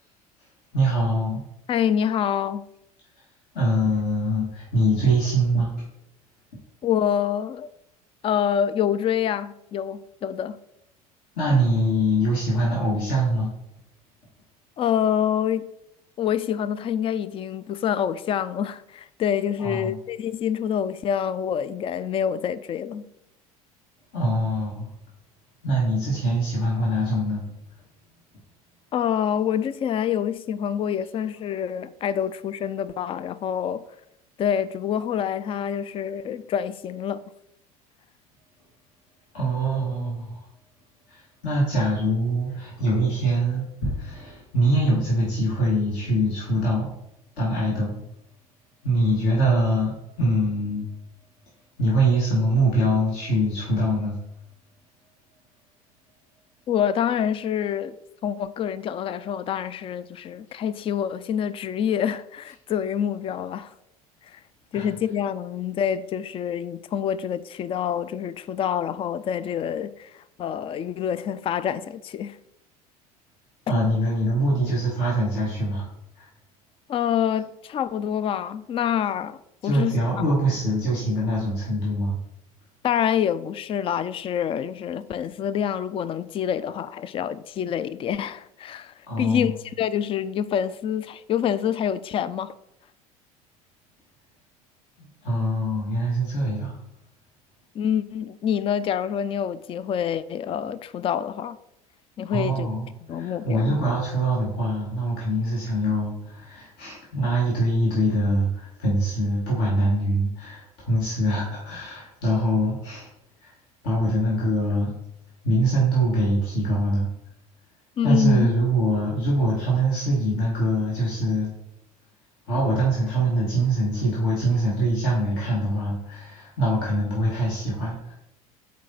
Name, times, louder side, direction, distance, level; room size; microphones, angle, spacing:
voice 1, 0.7-1.4 3.5-5.7 11.4-13.5 19.6-20.0 24.1-24.9 25.6-27.4 39.3-40.4 41.1-46.9 47.4-48.0 48.8-50.9 51.8-54.1 64.7-64.9 73.7-75.8 76.2-76.3 79.6-82.2 89.1-89.5 95.2-96.8 102.3-113.1 113.4-113.5 113.8-114.9 115.4-117.1 118.0-121.5 122.5-128.1, right 1 dB, 60° left, 2.2 m, -23 dB
voice 2, 1.7-2.6 6.8-7.7 8.2-10.6 14.8-15.7 16.2-23.1 28.9-33.8 34.4-37.2 56.7-58.0 58.2-63.7 64.3-64.4 64.7-70.1 70.4-72.4 76.9-80.2 82.8-92.5 97.7-101.6 102.2-102.7 103.1-103.8 118.0-118.6, left 9 dB, 30° left, 0.4 m, -26 dB
7.4 x 4.6 x 4.0 m
figure-of-eight pair, 70°, 19 cm